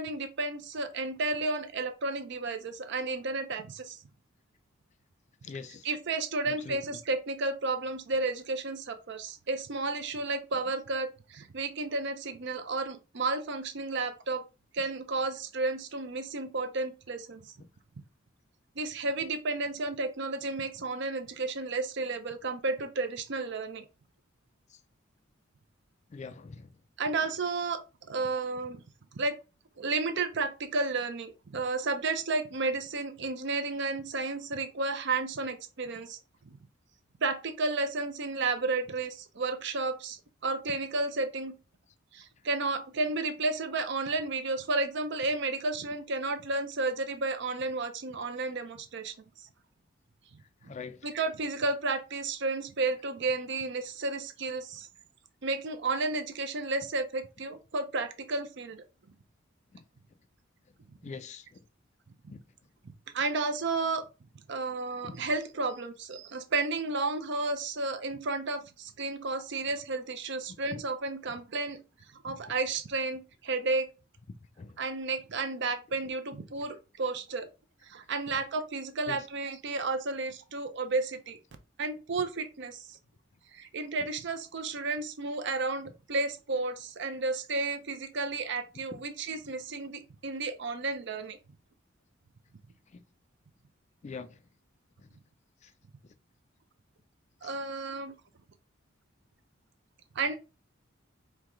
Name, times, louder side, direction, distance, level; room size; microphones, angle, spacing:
voice 1, 0.0-4.0 5.8-14.4 14.7-17.4 18.8-23.8 27.0-28.8 29.1-29.4 29.8-36.2 37.2-41.5 42.1-49.5 50.6-50.7 51.0-54.9 55.4-58.8 63.1-64.0 64.5-71.8 72.2-73.9 74.8-77.5 77.8-81.4 81.8-83.0 83.5-91.4 97.4-98.2 100.1-100.4, right 3 dB, 60° right, 0.6 m, -32 dB
voice 2, 5.4-5.9 6.5-6.8 26.1-26.7 50.7-51.0 59.7-59.8 61.0-61.4 62.3-62.4 65.0-65.1 70.7-70.8 72.2-72.4 74.6-74.8 79.1-79.2 94.0-94.4 95.6-95.7, left 5 dB, 35° left, 0.3 m, -42 dB
4.6 x 2.2 x 3.7 m
head